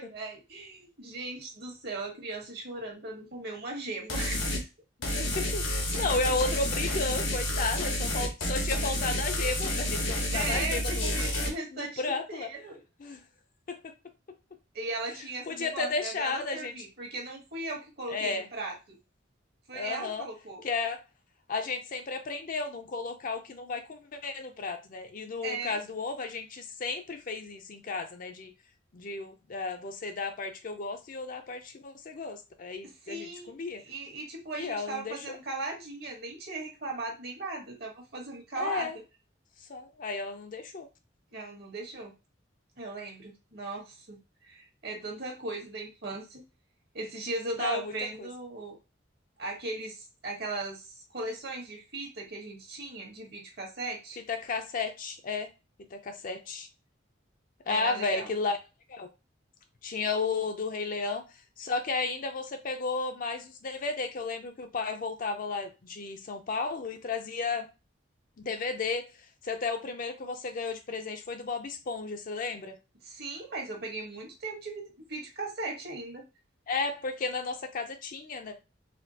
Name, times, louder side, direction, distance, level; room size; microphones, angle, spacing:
voice 1, 0.0-4.7 10.3-12.8 14.7-19.0 19.7-20.6 25.4-25.8 32.8-33.5 33.8-38.9 41.3-42.1 42.8-46.4 46.9-48.7 49.4-54.2 57.7-58.3 73.0-76.2, right 2 dB, 60° right, 1.3 m, -38 dB
sound 1, 4.1-4.6 5.0-11.5, left 1 dB, 85° left, 1.1 m, -30 dB
voice 2, 5.1-11.1 11.7-12.5 13.0-13.2 13.7-13.9 15.5-16.7 18.1-18.5 19.7-20.3 20.6-21.0 21.5-28.5 28.9-33.8 34.6-35.4 38.6-39.0 39.7-40.9 47.6-47.9 48.2-48.3 54.3-55.5 55.9-56.7 57.7-58.6 58.9-59.1 59.8-61.2 61.6-67.7 68.4-69.1 69.4-72.8 76.7-78.6, left 4 dB, 45° left, 0.5 m, -33 dB
4.2 x 2.4 x 2.7 m
head